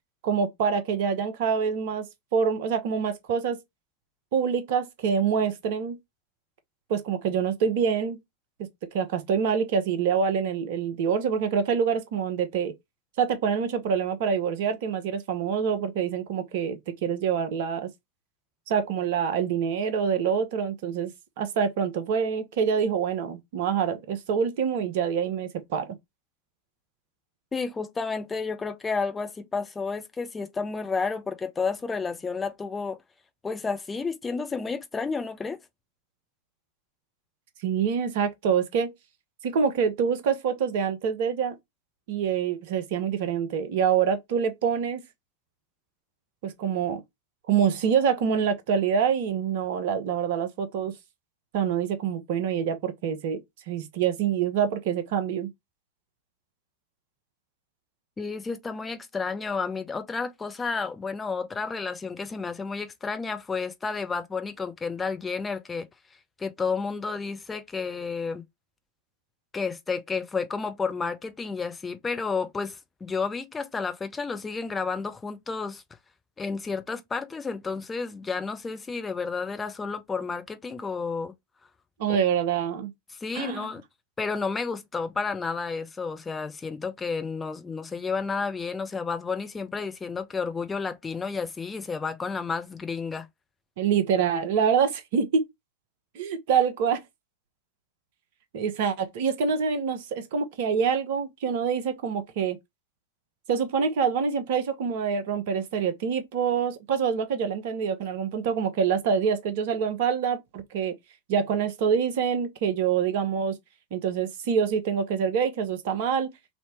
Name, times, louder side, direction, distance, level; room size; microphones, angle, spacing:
voice 1, 0.2-3.6 4.3-6.0 6.9-8.2 8.9-12.7 13.2-17.9 18.7-21.1 21.4-25.9 37.6-38.9 39.4-41.6 42.1-45.0 46.4-47.0 47.5-50.9 51.5-53.4 53.7-55.5 82.0-82.9 83.3-83.7 93.8-95.4 96.1-97.0 98.5-102.6 103.5-110.9 111.3-113.6 113.9-116.3, right 7 dB, 50° right, 0.8 m, -26 dB
voice 2, 27.5-33.0 33.4-35.6 58.2-65.9 66.4-68.4 69.5-75.8 76.4-81.3 82.1-82.2 83.2-83.8 84.2-93.3, left 4 dB, 15° left, 0.6 m, -31 dB
3.2 x 2.8 x 2.9 m
figure-of-eight pair, 90°, 0 cm